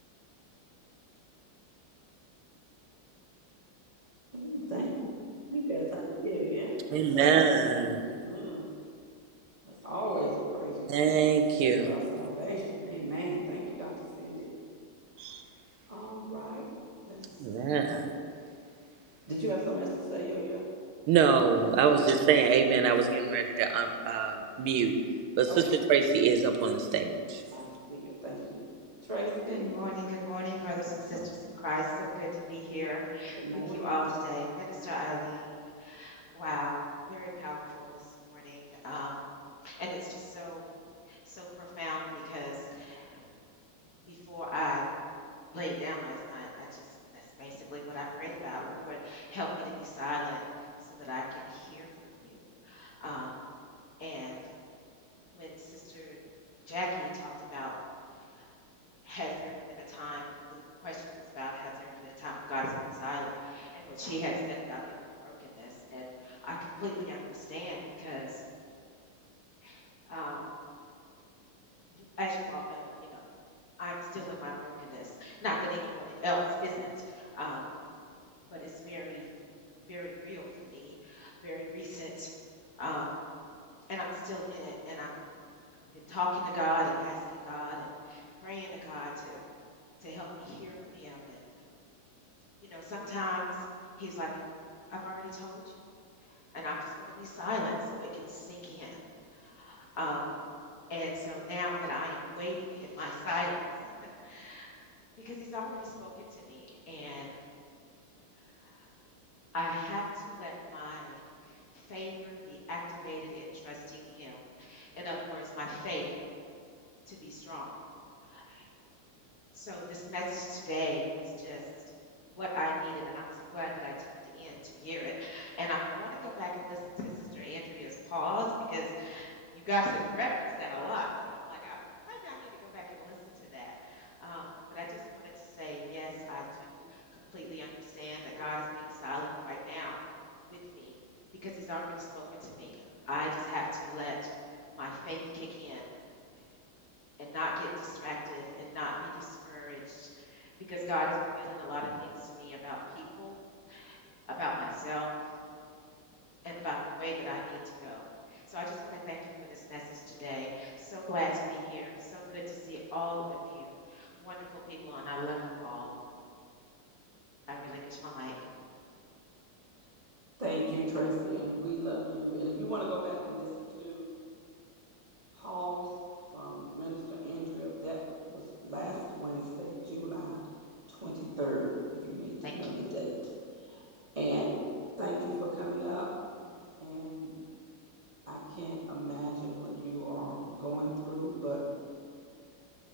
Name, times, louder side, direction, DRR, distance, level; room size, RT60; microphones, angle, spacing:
voice 1, 4.3-4.9 5.5-6.7 7.1-7.7 8.0-8.7 9.6-11.2 11.5-14.5 15.9-16.7 17.0-17.2 17.6-18.0 19.3-20.7 21.8-21.9 25.5-25.6 27.5-28.6 29.0-29.7 33.3-33.9 170.4-174.1 175.3-175.9 176.3-178.0 178.3-180.4 180.9-181.7 182.0-183.3 183.6-183.8 184.1-184.6 185.0-186.1 186.8-187.3 188.3-191.6, right 1 dB, 60° right, -6 dB, 0.3 m, -36 dB
voice 2, 6.9-7.9 10.9-11.9 15.2-15.4 17.4-18.0 21.1-24.9 25.4-27.4, right 6 dB, 80° right, 6 dB, 1.4 m, -25 dB
voice 3, 29.5-38.0 38.3-39.2 39.6-40.7 41.1-43.2 44.0-44.9 45.5-46.9 47.1-51.9 52.2-53.4 54.0-54.5 55.3-56.2 56.7-57.7 58.4-58.5 59.0-68.4 69.6-70.5 71.9-73.3 73.8-77.7 78.5-79.3 79.9-82.3 82.8-83.2 83.9-85.2 85.9-89.4 90.0-91.5 92.6-93.6 94.0-94.3 94.9-95.7 96.5-99.0 99.3-100.3 100.9-103.9 104.2-104.8 105.2-107.3 108.6-108.8 109.5-116.1 117.1-117.7 118.2-118.7 119.5-121.6 122.3-131.8 132.0-134.5 134.7-137.7 137.9-140.0 140.5-141.0 141.4-144.2 144.7-145.9 147.2-153.4 153.7-154.0 154.3-155.1 156.4-166.0 167.5-168.3 182.4-182.8, left 1 dB, 45° left, -4 dB, 1.5 m, -38 dB
10.5 x 3.5 x 6.3 m, 2.2 s
omnidirectional pair, 2.4 m